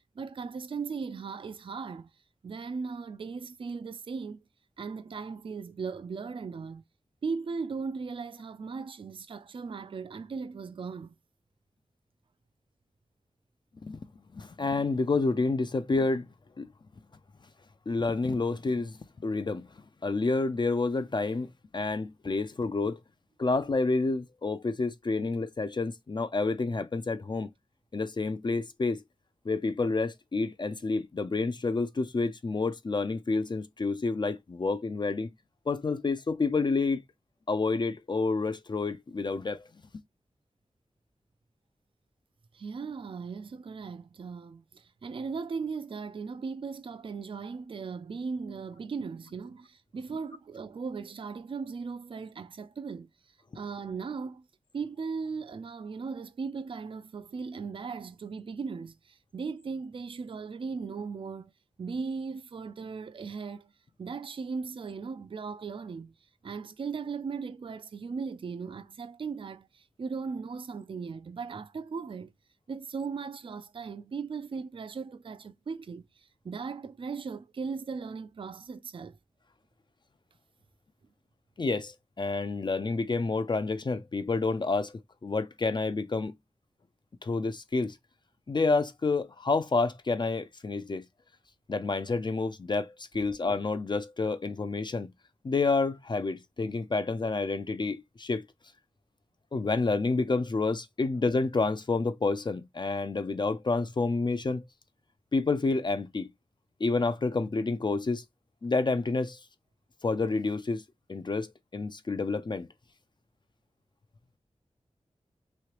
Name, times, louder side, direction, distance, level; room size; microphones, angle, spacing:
voice 1, 0.2-2.1 2.4-4.4 4.8-6.8 7.2-11.1 42.5-53.1 53.5-54.5 54.7-61.5 61.8-63.7 64.0-66.1 66.4-72.3 72.7-79.2, right 5 dB, 50° right, 0.3 m, -37 dB
voice 2, 14.3-16.3 16.6-16.7 17.9-19.7 20.0-21.5 21.7-23.0 23.4-27.5 27.9-29.0 29.5-35.3 35.7-37.0 37.5-39.6 81.6-86.3 87.2-88.0 88.5-91.0 91.7-95.1 95.4-98.4 99.5-104.6 105.3-106.3 106.8-108.2 108.6-109.4 110.0-110.8 111.1-112.7, left 3 dB, 40° left, 0.4 m, -29 dB
3.1 x 2.4 x 2.9 m
wide cardioid pair, 60°, 12 cm